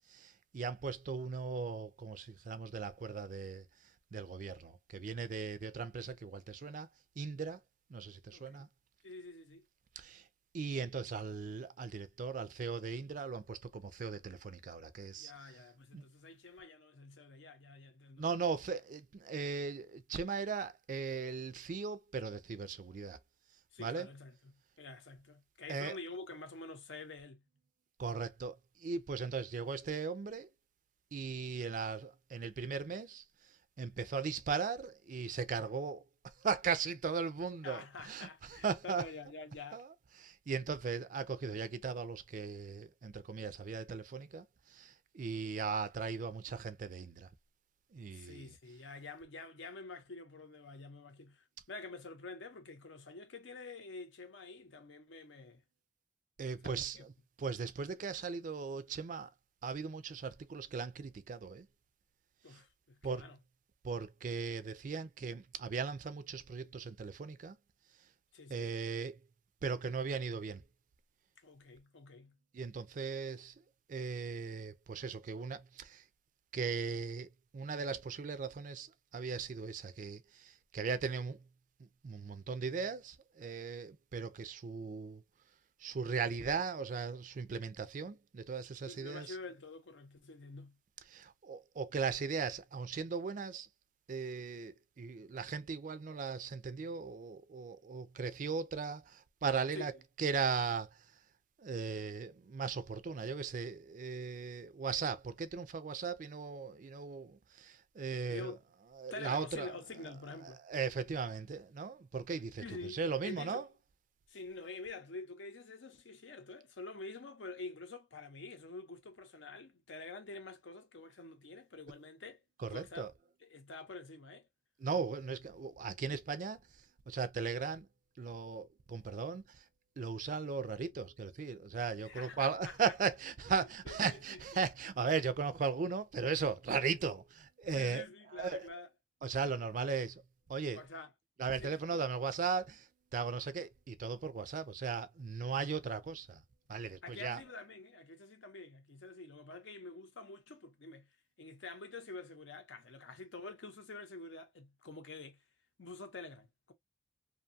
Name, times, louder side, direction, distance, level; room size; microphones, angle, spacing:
voice 1, 0.1-3.6 4.1-6.9 7.2-7.6 7.9-8.7 10.0-10.2 10.5-15.5 15.9-16.0 18.2-23.2 23.8-24.1 25.7-26.0 28.0-30.5 31.1-33.2 33.8-39.0 39.7-39.9 40.2-47.3 47.9-48.5 56.4-57.1 57.4-59.3 59.6-61.7 62.5-62.6 63.0-63.3 63.8-67.6 68.5-69.2 69.6-70.6 72.5-73.5 73.9-76.0 76.5-77.3 77.5-81.4 81.8-85.2 85.8-89.3 91.1-93.7 94.1-99.9 100.2-100.9 101.6-108.5 109.0-109.7 110.4-113.7 122.6-123.1 124.8-126.6 127.1-127.9 128.2-129.6 130.0-138.1 138.3-138.7 139.2-140.2 140.5-140.8 141.4-146.4 146.7-147.4, right 5 dB, 45° right, 0.3 m, -38 dB
voice 2, 8.3-8.7 9.0-9.6 15.2-18.3 23.7-27.4 37.6-39.8 48.1-55.6 56.6-57.0 62.4-63.4 68.3-68.7 71.4-72.4 88.9-90.8 99.7-99.9 108.3-108.6 109.1-110.6 112.6-113.7 114.3-123.0 123.4-124.5 132.0-132.8 133.9-134.6 137.7-138.9 140.7-141.1 141.5-142.0 147.0-151.1 151.4-155.4 155.8-156.7, left 3 dB, 85° left, 0.7 m, -48 dB
2.6 x 2.3 x 2.5 m
head